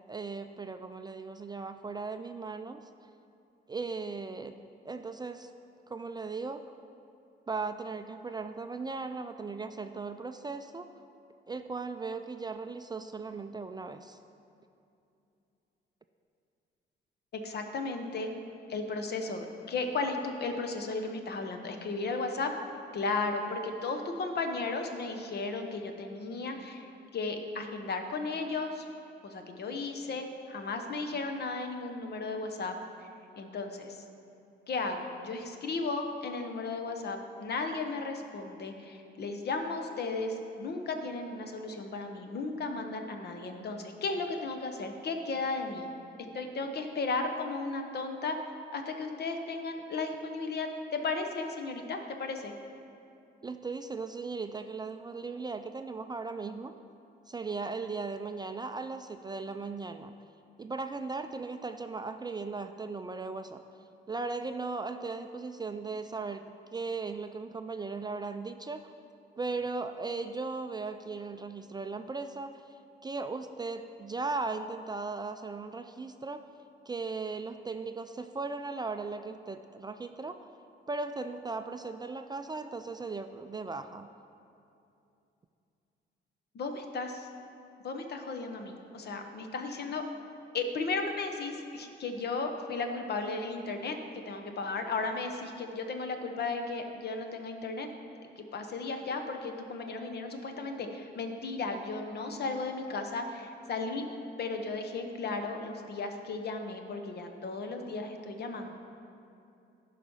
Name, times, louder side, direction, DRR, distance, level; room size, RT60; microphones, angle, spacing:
voice 1, 0.1-2.9 3.7-4.6 4.8-5.5 5.9-6.8 7.5-10.9 11.5-14.2 53.4-56.7 57.3-60.2 60.6-63.6 64.1-68.9 69.4-76.5 76.9-80.5 80.9-84.1, right 4 dB, 20° right, 8 dB, 0.3 m, -37 dB
voice 2, 17.3-18.3 18.7-22.5 22.9-28.8 29.2-32.7 33.0-33.1 33.4-34.0 34.7-45.9 46.3-48.4 48.7-52.5 86.5-87.3 87.8-90.0 90.5-97.9 98.2-104.0 104.4-108.7, left 3 dB, 55° left, 5 dB, 1.0 m, -35 dB
11.5 x 5.1 x 5.5 m, 2.7 s
cardioid pair, 90°, 20 cm